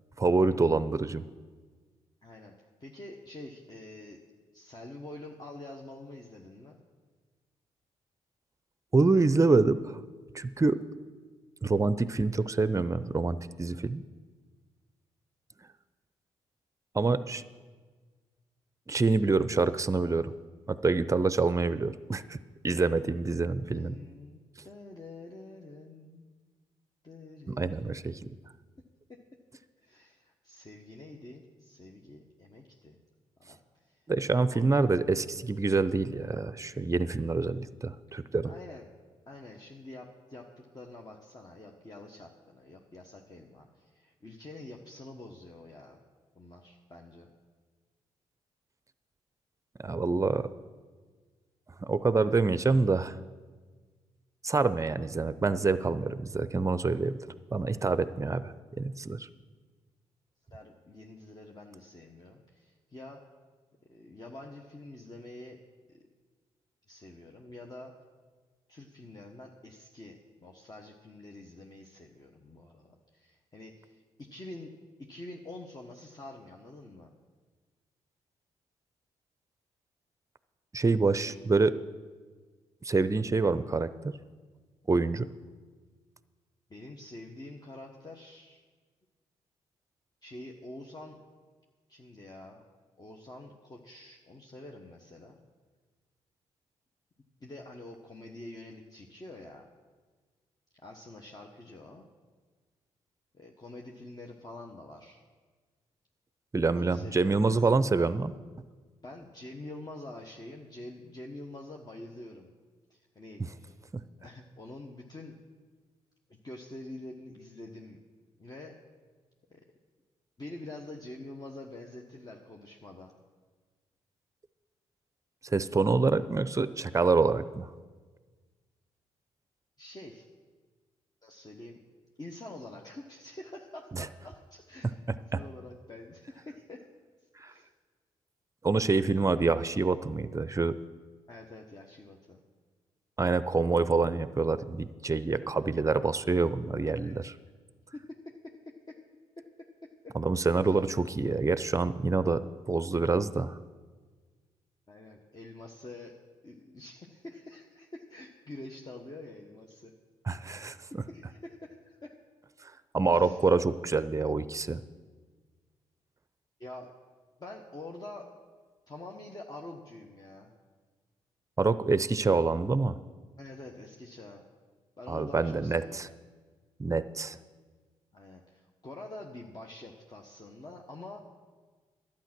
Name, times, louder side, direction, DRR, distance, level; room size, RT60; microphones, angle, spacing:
voice 1, 0.2-1.2 8.9-10.0 10.3-10.8 11.6-14.0 16.9-17.4 18.9-20.3 20.7-22.4 22.6-23.9 27.5-28.3 34.1-38.5 49.8-50.5 51.8-53.2 54.4-57.2 57.5-59.3 80.7-81.7 82.8-84.1 84.9-85.3 106.5-108.3 125.4-127.7 133.9-134.1 135.3-135.4 137.4-137.5 138.6-140.7 143.2-147.3 150.1-152.4 152.7-153.6 160.3-160.8 162.9-164.8 171.6-173.0 175.1-176.1 176.8-177.4, right 3 dB, 25° right, 15 dB, 0.6 m, -26 dB
voice 2, 2.2-4.2 4.5-6.8 23.7-26.2 27.0-28.5 29.1-29.2 29.8-33.0 33.4-34.8 38.4-38.9 39.3-46.0 46.3-47.3 60.5-63.2 63.9-65.6 65.9-66.0 66.9-67.9 68.7-74.7 75.0-77.1 86.7-88.6 90.2-91.2 91.9-92.6 93.0-95.4 97.4-99.7 100.8-102.1 103.3-105.2 106.7-107.7 109.0-112.5 112.9-113.8 114.2-115.4 116.3-118.0 118.4-118.8 119.5-119.6 120.4-123.1 129.8-130.2 131.2-131.8 132.2-134.9 135.3-136.9 137.5-137.7 141.3-142.4 146.8-147.2 147.9-148.3 148.6-149.0 149.4-149.5 150.0-150.2 150.6-150.8 154.9-156.1 156.4-159.9 161.0-162.1 163.1-163.4 166.6-166.9 167.4-168.3 168.9-170.5 173.4-174.4 175.0-176.1 178.1-181.2, left 2 dB, 30° left, 1 dB, 1.2 m, -47 dB
11.5 x 8.7 x 6.1 m, 1.4 s
hypercardioid pair, 45°, 13 cm